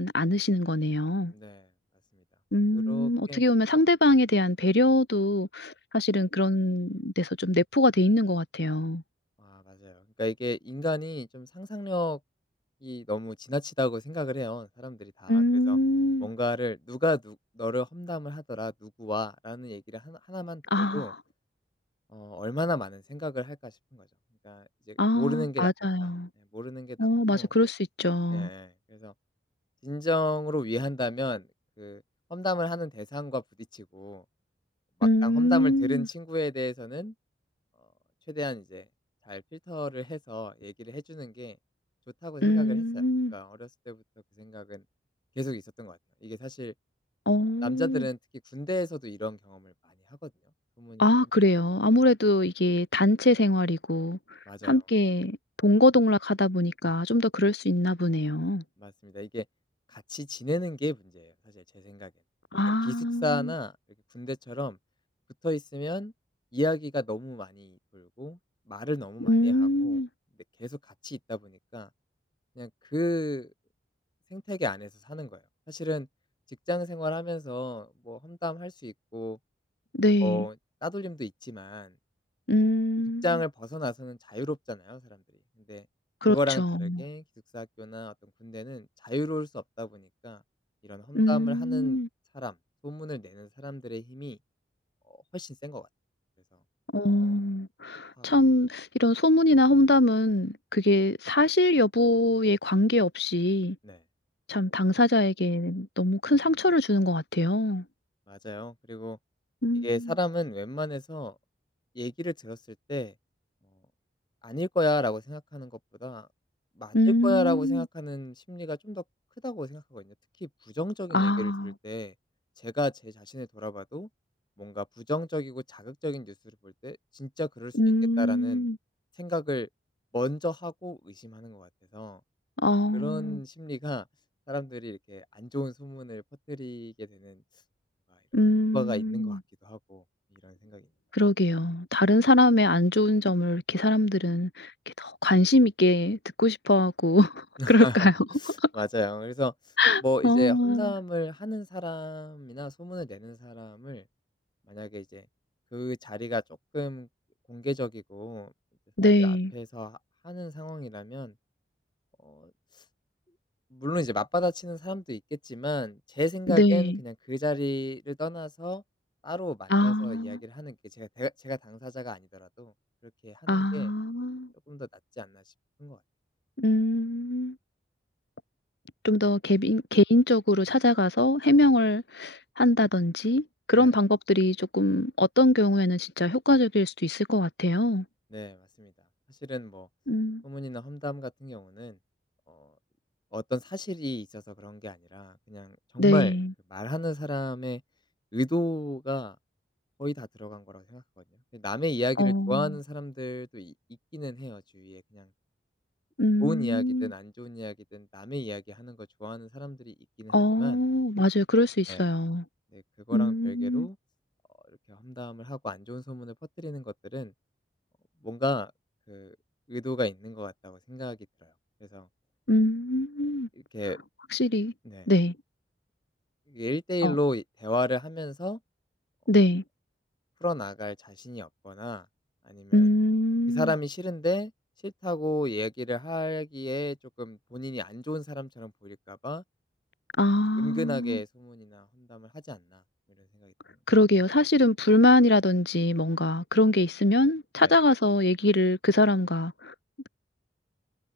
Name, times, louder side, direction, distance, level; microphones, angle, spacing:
voice 1, 0.0-1.3 2.5-9.0 15.3-16.3 20.7-21.2 25.0-26.3 27.0-28.5 35.0-36.1 42.4-43.3 47.3-48.1 51.0-54.2 54.6-55.4 55.6-58.6 62.5-63.5 69.2-70.1 79.9-80.5 82.5-83.2 86.2-87.0 91.1-92.1 96.9-103.8 104.5-107.8 109.6-110.1 116.9-117.8 121.1-121.7 127.8-128.8 132.6-133.4 138.3-139.4 141.1-148.1 148.5-148.7 149.8-150.9 159.0-159.5 166.5-167.0 169.7-170.4 173.5-174.5 176.6-177.6 179.0-188.0 190.1-190.4 196.0-196.5 202.2-202.7 206.2-207.1 210.3-212.4 213.1-213.9 222.5-223.5 224.3-224.7 225.1-225.4 227.0-227.2 229.3-229.6 232.7-233.7 240.2-241.2 243.9-249.7, left 1 dB, 70° left, 2.4 m, -23 dB
voice 2, 1.3-1.6 2.7-3.4 9.4-12.2 12.8-15.8 16.2-20.6 20.9-21.1 22.1-24.0 24.4-25.7 26.5-27.0 27.3-27.5 28.3-29.1 29.8-31.4 31.8-32.0 32.3-33.4 33.7-34.2 35.2-37.1 38.3-38.8 39.3-41.6 42.2-42.8 43.3-44.0 44.4-44.8 45.4-46.7 47.6-48.2 48.5-49.7 50.2-50.3 50.8-51.0 54.5-54.8 58.8-59.4 59.9-62.1 62.8-62.9 63.2-63.7 64.1-64.8 65.4-66.1 66.5-68.4 68.7-70.0 70.6-70.8 71.0-71.9 72.6-73.5 74.3-75.4 75.7-76.1 76.7-79.4 80.2-80.5 80.8-81.9 83.2-85.0 85.7-85.8 86.3-87.2 87.5-88.1 88.4-90.4 90.8-92.0 92.3-92.5 92.8-94.4 95.3-95.9 98.2-98.3 103.8-104.0 108.3-109.2 109.8-111.3 111.9-112.6 112.9-113.1 114.4-115.7 116.0-116.3 116.8-119.0 119.4-120.1 120.4-120.5 120.7-122.1 122.6-124.1 124.6-126.3 126.6-127.7 128.2-128.6 129.2-129.7 130.1-132.2 132.9-134.0 134.5-136.2 136.5-137.4 138.7-140.0 140.4-140.8 147.6-148.1 148.7-149.5 150.0-154.0 154.7-155.2 155.7-156.4 156.7-157.1 157.5-158.5 159.0-160.0 160.2-161.3 162.2-162.5 163.7-168.8 169.2-172.7 173.2-173.9 174.7-174.9 175.2-175.4 175.8-176.0 183.8-183.9 188.3-188.9 189.4-189.9 190.4-192.0 192.5-192.7 193.3-196.3 196.7-197.8 198.3-199.4 200.0-201.0 201.5-203.7 204.1-205.3 206.4-210.8 211.9-212.0 212.7-212.8 213.1-214.0 214.9-217.3 218.2-218.7 219.1-219.4 219.7-221.2 221.9-222.1 223.7-224.0 224.8-225.1 226.5-228.6 230.4-232.0 232.5-232.9 233.5-234.5 234.8-239.4 240.6-242.8 243.4-243.5 247.6-247.7, left 1 dB, 25° left, 3.1 m, -33 dB
head